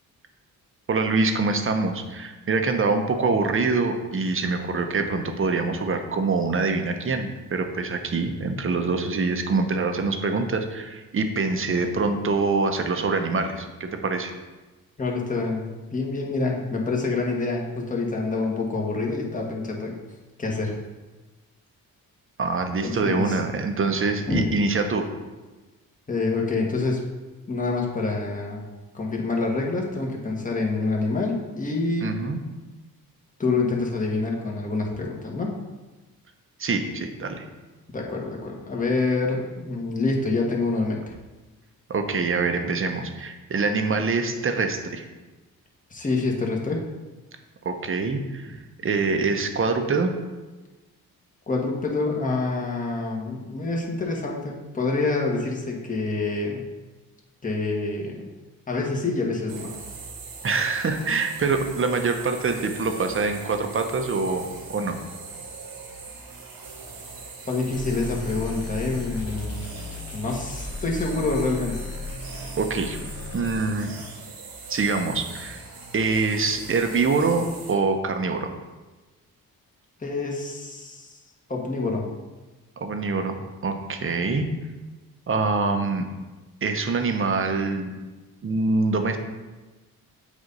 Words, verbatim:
Hola Luis, ¿cómo estamos? Mira que andaba un poco aburrido y se me ocurrió que de pronto podríamos jugar como una adivina quién, pero pues aquí entre los dos así es como empezar a hacernos preguntas y pensé de pronto hacerlo sobre animales. ¿Qué te parece? Hola Esteban, bien, bien, mira, me parece gran idea. Justo ahorita andaba un poco aburrido y estaba pensando qué hacer. Ah, listo de una. Entonces, Entonces, i- inicia tú. eh, ok, entonces nada más para confirmar las reglas, tengo que pensar en un animal y Ujú. tú lo intentas adivinar con algunas preguntas, ¿no? Sí, sí, dale. De acuerdo, de acuerdo. A ver, mm, listo, ya tengo uno en mente. Ok, a ver, empecemos. ¿El animal es terrestre? Sí, sí, es terrestre. Ok. Eh, ¿es cuadrúpedo? Cuadrúpedo, ah, es interesante. Podría decirse que, que a veces sí y a veces no. Pero la mayor parte del tiempo lo pasa en cuatro patas o, o no. Está difícil esa pregunta, ¿eh? Mm, No estoy seguro realmente. Ok. Mm, sigamos. ¿Es herbívoro o carnívoro? Es omnívoro. Omnívoro. Ok. Am, ¿es un animal mm, doméstico?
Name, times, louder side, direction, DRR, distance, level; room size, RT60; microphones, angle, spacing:
voice 1, 0.9-14.3 22.4-25.0 32.0-32.4 36.6-37.4 41.9-45.0 47.6-48.6 48.8-50.1 60.4-65.0 72.6-73.0 73.3-74.0 74.7-75.6 75.9-78.5 82.8-83.4 83.6-84.5 85.3-86.0 86.6-87.9 88.4-89.2, right 4 dB, 35° right, 6 dB, 0.8 m, -25 dB
voice 2, 15.0-19.9 20.4-20.8 22.8-23.4 24.3-24.4 26.1-27.1 27.5-28.6 28.9-32.1 33.4-35.5 37.9-41.2 45.9-46.8 51.5-56.6 57.4-58.2 58.7-59.7 67.5-69.7 70.1-71.8 80.0-81.2 81.5-82.1, left 3 dB, 20° left, -2 dB, 1.3 m, -27 dB
sound 1, 59.5-77.8, right 4 dB, 70° right, 1.3 m, -41 dB
sound 2, 67.7-73.6, left 4 dB, 40° left, 0.8 m, -36 dB
7.9 x 2.6 x 5.3 m, 1.2 s
cardioid pair, 90°, 36 cm